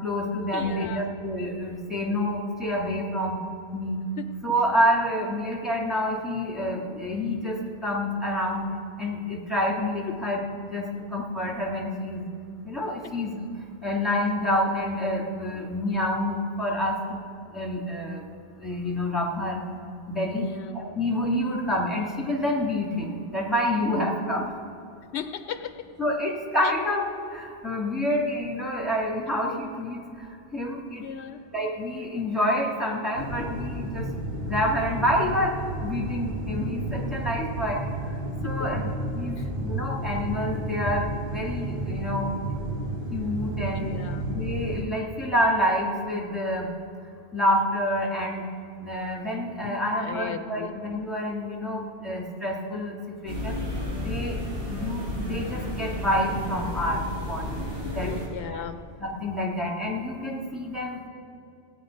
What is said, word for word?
close to them, they just Yeah. uh, say no, stay away from me. So our uh, male cat now, he uh, he just comes around and uh, try to lick her just to comfort her when she's, you know, she's uh, lying down, and uh, uh, meow for us to uh, uh, uh, you know, rub her belly. Yeah. He would he would come, and she will then beat him that why you have come. So it's kind of uh, weird, you know, uh, how she treats him. It's Yeah. like we enjoy it sometimes, but we just grab her and why you are beating him? He's such a nice boy. So uh, these, you know, animals, they are very, you know, cute, and Yeah. they like fill our lives with uh, laughter. And uh, when uh, I have I heard, like agree. when you are in, you know, a stressful situation, they you they just get vibes from our body. That Yeah. something like that, and you can see them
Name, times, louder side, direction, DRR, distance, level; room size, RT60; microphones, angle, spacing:
voice 1, 0.0-3.4 3.7-4.0 4.4-7.6 7.8-8.7 9.0-10.8 11.1-12.3 12.6-13.4 13.8-17.2 17.5-18.2 18.6-19.6 20.1-20.5 20.7-24.6 26.0-30.0 30.5-31.0 31.5-34.1 34.5-37.8 38.4-42.5 43.1-43.9 44.3-46.7 47.3-48.5 48.8-52.9 53.2-53.6 53.9-54.4 54.7-57.0 57.3-57.6 57.9-58.1 58.5-58.6 59.0-61.1, left 1 dB, ahead, -2 dB, 1.8 m, -28 dB
voice 2, 0.5-1.1 4.2-4.3 10.1-10.2 20.3-20.7 25.1-25.9 31.0-31.5 38.4-38.7 39.4-39.5 43.7-44.2 49.6-49.7 50.0-50.7 58.0-58.8, left 9 dB, 80° left, 9 dB, 0.8 m, -36 dB
sound 1, 33.2-44.8, right 1 dB, 50° right, 1.3 m, -32 dB
sound 2, 53.3-58.3, left 1 dB, 85° right, 4.1 m, -32 dB
17.5 x 8.9 x 5.1 m, 2.4 s
omnidirectional pair, 1.1 m